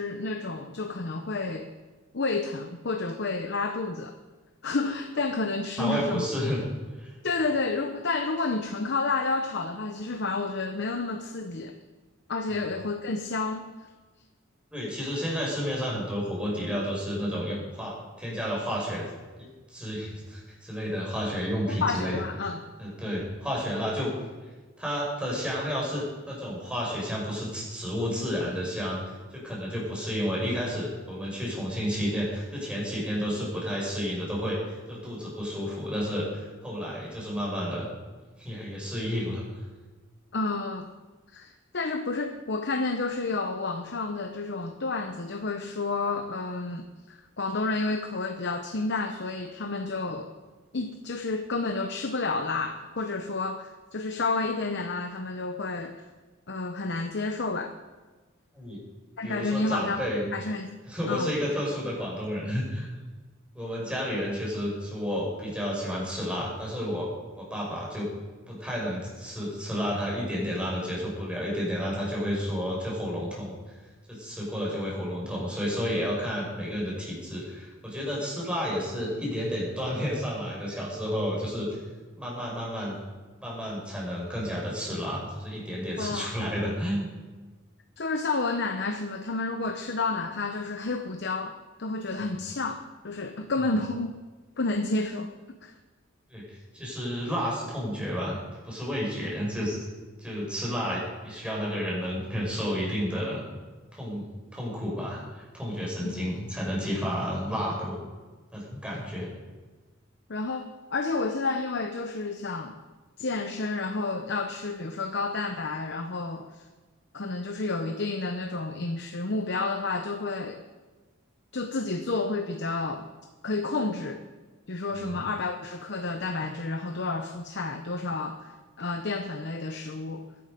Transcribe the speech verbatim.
那种就可能会胃疼或者会拉肚子，但可能吃肠胃不适。对对对，如但如果你纯靠辣椒炒的话，其实反而我觉得没有那么刺激，而且也会更香。对，其实现在市面上很多火锅底料都是那种用化添加了化学之之类的化学用品之类的，嗯嗯，对，化学辣就它的香料是那种化学香，不是植物自然的香，就可能就不适应我。一开始我们去重庆七天，就前几天都是不太适应的，都会就肚子不舒服，但是后来就是慢慢的也也适应了。嗯，但是不是我看见就是有网上的这种段子，就会说，嗯，广东人因为口味比较清淡，所以他们就一就是根本就吃不了辣，或者说就是稍微一点点辣，他们就会嗯很难接受吧。你但感觉比如说你好像长辈，还是很我是一嗯个特殊的广东人，我们家里人其实是我比较喜欢吃辣，但是我我爸爸就不太能吃吃辣，他一点点辣都接受不了，一点点辣他就会说就喉咙痛，就吃过了就会喉咙痛，所以说也要看每个人的体质。我觉得吃辣也是一点点锻炼上来的，小时候就是慢慢慢慢慢慢才能更加的吃辣，就是一点点吃出嗯。来的。就是像我奶奶什么，他们如果吃到哪怕就是黑胡椒，都会觉得很呛，就是根本不不能接受。对，其实辣是痛觉吧，不是味觉，就是就是吃辣需要那个人能忍受一定的痛痛苦吧，痛觉神经才能激发辣的那种感觉。然后，而且我现在因为就是想健身，然后要吃，比如说高蛋白，然后可能就是有一定的那种饮食目标的话，就会就自己做会比较可以控制，比如说什么二百五十克的蛋白质，然后多少蔬菜，多少呃淀粉类的食物。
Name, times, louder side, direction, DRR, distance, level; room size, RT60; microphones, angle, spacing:
voice 1, 0.0-1.7 2.1-4.1 4.6-6.3 7.2-11.7 12.3-13.7 21.7-22.6 40.3-40.9 41.3-50.3 50.7-56.0 56.5-57.7 59.2-60.0 60.3-60.7 61.1-61.3 86.0-86.3 88.0-94.1 94.6-95.8 106.0-106.3 110.3-112.8 113.2-116.6 117.1-120.6 121.5-123.1 123.4-124.2 124.7-130.3, left 3 dB, 60° left, 6 dB, 0.9 m, -30 dB
voice 2, 5.8-6.6 7.0-7.1 12.5-12.6 14.7-19.0 19.4-22.2 22.8-24.1 24.8-29.0 29.3-37.9 38.4-39.4 58.5-58.8 59.2-60.3 60.9-62.9 63.5-68.1 68.5-73.6 74.1-81.8 82.2-83.0 83.4-87.1 92.2-92.4 93.6-93.7 96.3-98.4 98.6-99.8 100.2-103.5 103.9-104.3 104.5-108.0 108.5-109.3 124.9-125.2, equal, 5° right, -4 dB, 6.0 m, -31 dB
20.5 x 12.0 x 5.2 m, 1.3 s
head